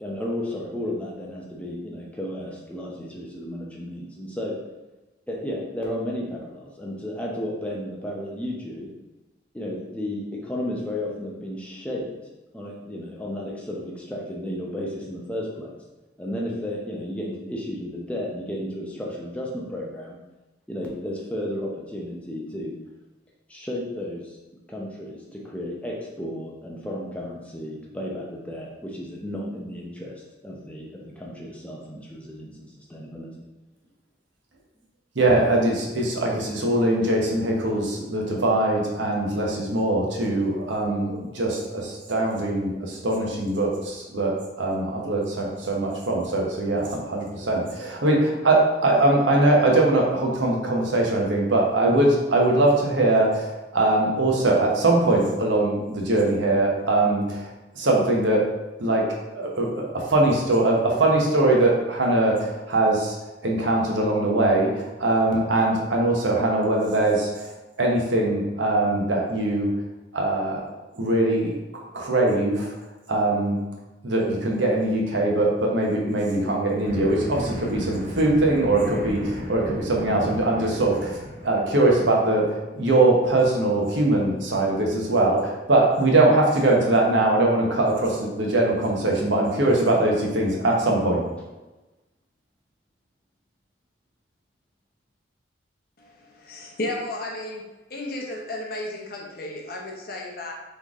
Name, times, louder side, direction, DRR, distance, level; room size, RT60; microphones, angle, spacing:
voice 1, 0.0-4.6 5.3-8.9 9.5-12.1 12.5-15.8 16.2-20.2 20.7-22.7 23.5-33.3, left 1 dB, 5° left, -3 dB, 0.6 m, -33 dB
voice 2, 35.1-58.5 58.8-63.2 63.4-67.5 67.8-69.7 70.1-70.7 71.0-71.5 71.9-72.7 73.1-73.6 74.0-91.2, right 2 dB, 75° right, -1 dB, 0.9 m, -22 dB
sound 1, 76.8-81.9, equal, 50° right, 1.0 m, -35 dB
voice 3, 96.0-97.6 97.9-100.5, left 1 dB, 50° left, -1 dB, 0.8 m, -33 dB
4.0 x 3.3 x 3.5 m, 1.1 s
head